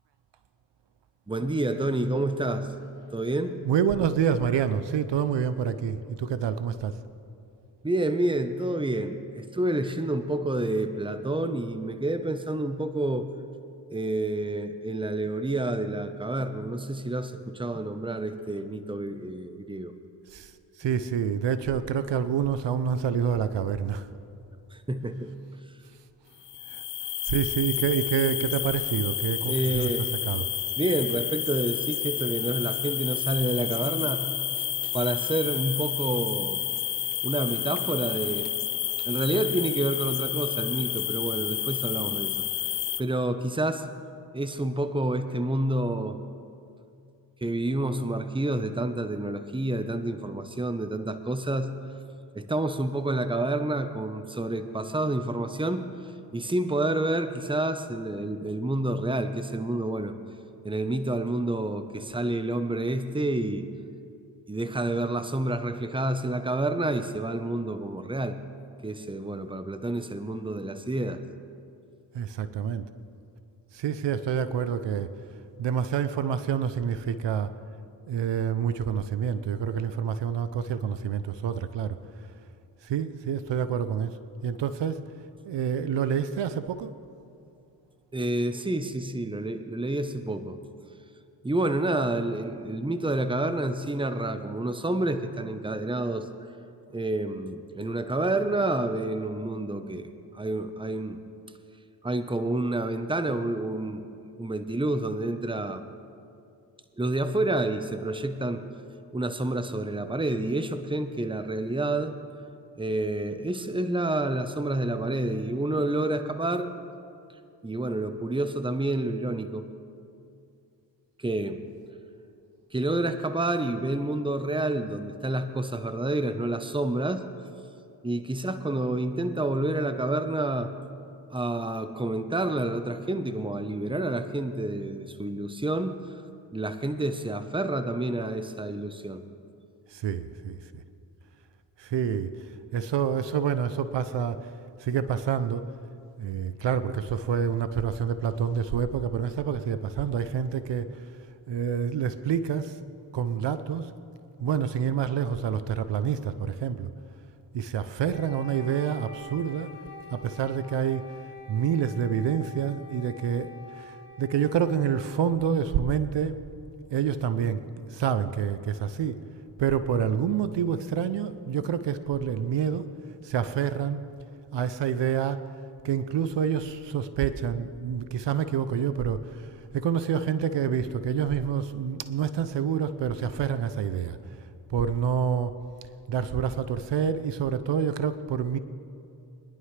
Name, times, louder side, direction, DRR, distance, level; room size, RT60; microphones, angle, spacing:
voice 1, 1.3-2.7 3.1-3.6 7.8-13.3 13.9-19.9 24.7-25.3 27.8-27.9 29.5-30.1 30.8-34.3 34.5-36.6 37.2-38.5 39.0-42.4 43.0-43.8 44.3-46.2 47.4-51.8 52.3-55.9 56.3-60.2 60.6-63.7 64.5-68.4 68.8-71.2 88.1-90.6 91.4-96.3 96.9-101.2 102.0-104.0 104.4-105.8 107.0-108.6 109.1-112.1 112.8-116.7 117.6-119.7 121.2-121.6 122.7-127.2 128.0-130.7 131.3-136.2 136.5-139.2, right 2 dB, 10° right, 9 dB, 0.9 m, -29 dB
voice 2, 3.6-7.0 20.3-20.5 20.8-24.1 26.7-26.8 27.3-30.4 72.1-72.9 73.7-75.2 75.6-77.5 78.1-82.0 82.8-84.2 84.4-85.0 85.5-86.9 139.9-140.6 141.8-142.3 142.7-144.5 144.8-145.7 146.2-151.0 151.5-152.8 153.1-153.9 154.4-156.9 157.5-159.7 160.1-161.1 161.5-166.4 166.9-167.6 167.9-169.2 169.6-172.9 173.2-174.0 174.5-175.4 175.8-184.2 184.7-185.6 186.1-188.6, right 8 dB, 70° right, 13 dB, 0.6 m, -27 dB
sound 1, 26.4-43.0, left 12 dB, 65° left, 0.6 m, -30 dB
Wind instrument woodwind instrument, 158.0-166.1, left 2 dB, 50° left, 2.9 m, -46 dB
22.0 x 11.0 x 3.3 m, 2.5 s
cardioid pair, 50°, 44 cm